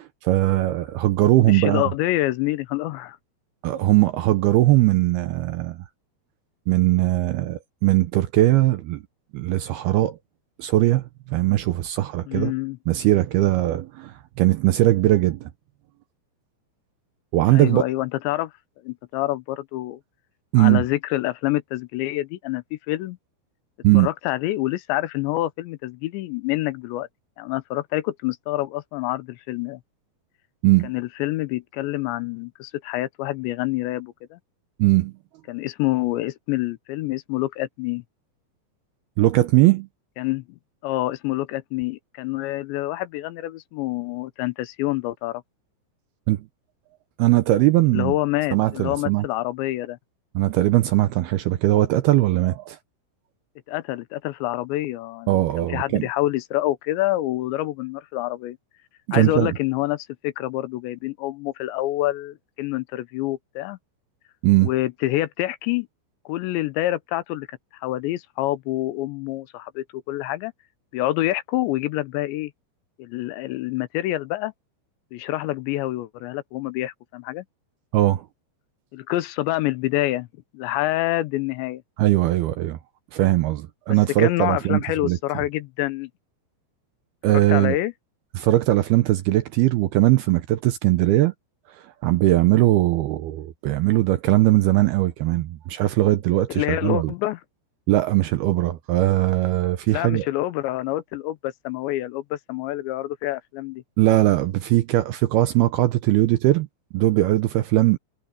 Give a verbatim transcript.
فهجروهم مش بقى. القضية يا زميلي خلاص. هم هجروهم من من من تركيا لصحراء سوريا، فاهم؟ مشوا في الصحراء كده مم. مسيرة كده، كانت مسيرة كبيرة جدا. وعندك ايوه بقى. ايوه، انت تعرف، انت تعرف برضو، على امم. ذكر الافلام التسجيلية دي، انا في فيلم امم. اتفرجت عليه ولسه عارف ان هو فيلم تسجيلي منك دلوقتي. يعني انا اتفرجت عليه كنت مستغرب اصلا عرض الفيلم ده. امم. كان الفيلم بيتكلم عن قصة حياة واحد بيغني راب وكده. امم. كان اسمه، اسم الفيلم اسمه لوك ات مي. لوك ات مي. كان اه اسمه لوك ات مي. كان واحد بيغني راب اسمه تنتاسيون، لو تعرف. انا اللي تقريبا هو مات، سمعت اللي هو مات في سمعت العربية ده. انا تقريبا سمعت عن حاجة شبه كده. هو اتقتل ولا مات؟ اتقتل، اتقتل في العربية. اه كان في اه حد كان بيحاول يسرقه كده وضربه بالنار في العربية. كان عايز اقول فعلا. لك ان هو نفس الفكرة برضو، جايبين امه في الاول كأنه انترفيو بتاع، امم. وهي بتحكي كل الدايرة بتاعته اللي كانت حواليه، صحابه، امه، صاحبته، كل حاجة. بيقعدوا يحكوا ويجيب لك بقى ايه ال- الماتيريال بقى، بيشرح لك بيها ويوريها لك وهما بيحكوا، فاهم حاجة. اه. القصة بقى من البداية لحد النهاية. ايوه ايوه ايوه، فاهم قصدي. انا بس كان اتفرجت على نوع افلام افلام حلو تسجيليه الصراحة كتير. جدا. اتفرجت على أه. ايه؟ اتفرجت على افلام تسجيليه كتير، وكمان في مكتبه اسكندريه عم بيعملوا بيعملوا ده. الكلام ده من زمان قوي كمان، مش عارف لغايه دلوقتي اللي هي شغال ولا. القبة. لا مش الاوبرا، آه في لا حاجه. مش الأوبرا، أنا قلت القبة السماوية، القبة السماوية اللي بيعرضوا فيها أفلام دي. لا لا، في ك... في قاعه اسمها قاعده اليوديتر، دول بيعرضوا فيها افلام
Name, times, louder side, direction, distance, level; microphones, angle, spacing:
voice 1, 0.0-1.9 3.6-5.8 6.7-9.0 9.3-10.2 10.6-12.5 12.9-15.5 17.3-17.8 20.5-20.8 23.8-24.1 30.6-30.9 34.8-35.1 39.2-39.9 46.3-46.4 47.2-48.1 48.5-49.2 50.4-52.8 55.3-56.0 59.1-59.5 64.4-64.7 77.9-78.2 82.0-82.8 83.1-85.2 87.2-87.8 88.3-91.3 92.0-97.1 97.9-100.3 104.0-106.7 106.9-108.0, right 16 dB, 80° right, 2.4 m, -20 dB
voice 2, 1.4-3.2 12.3-12.8 17.5-18.5 18.8-20.0 20.6-23.2 24.0-27.1 27.4-29.8 30.8-34.4 35.5-38.0 40.2-40.4 40.8-45.4 47.9-50.0 53.7-58.6 59.1-63.8 64.6-65.9 66.3-70.5 70.9-72.5 73.0-74.5 75.1-77.4 78.9-80.3 80.5-81.8 84.2-86.1 87.3-87.9 96.5-97.4 99.9-103.8, left 16 dB, 80° left, 3.1 m, -27 dB
omnidirectional pair, 5.3 m